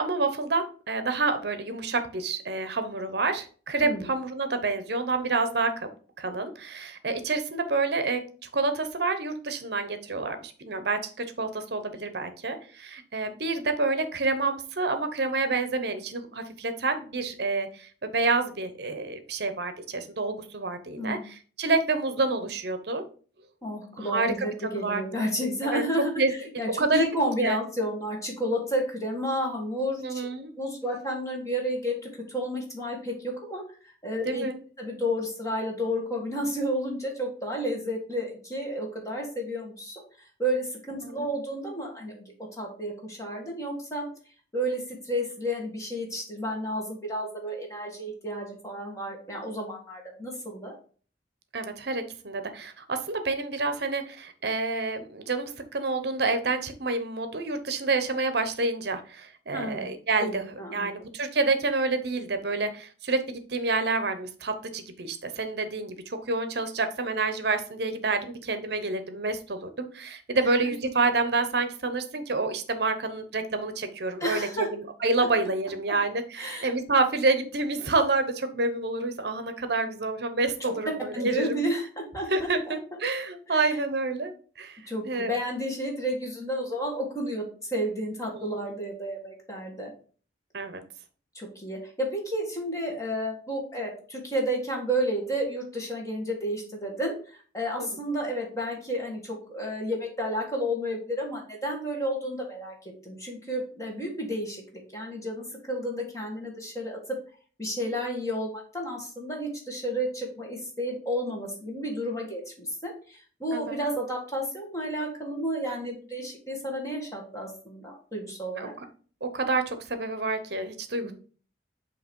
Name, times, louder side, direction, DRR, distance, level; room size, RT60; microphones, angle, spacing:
voice 1, 0.0-5.9 6.2-8.2 8.5-23.0 24.0-24.3 24.7-25.3 25.7-25.8 26.2-26.3 26.8-27.0 27.4-27.6 30.0-30.5 34.3-34.6 41.0-41.3 51.5-81.5 82.3-84.3 84.6-85.3 88.3-88.6 90.5-90.8 97.8-97.9 113.5-113.8 118.6-118.8 119.2-121.1, right 3 dB, 60° right, 9 dB, 0.8 m, -28 dB
voice 2, 23.6-30.3 30.6-31.9 32.3-34.4 34.8-40.0 40.4-42.2 42.6-44.1 44.5-50.7 59.5-59.9 60.2-60.9 74.2-74.7 76.4-76.7 80.6-80.8 81.1-82.7 83.5-83.6 84.9-87.4 87.7-89.9 91.3-104.6 104.9-107.0 107.6-118.7 121.0-121.1, equal, 15° left, 0 dB, 1.6 m, -31 dB
7.6 x 3.0 x 5.3 m, 0.41 s
head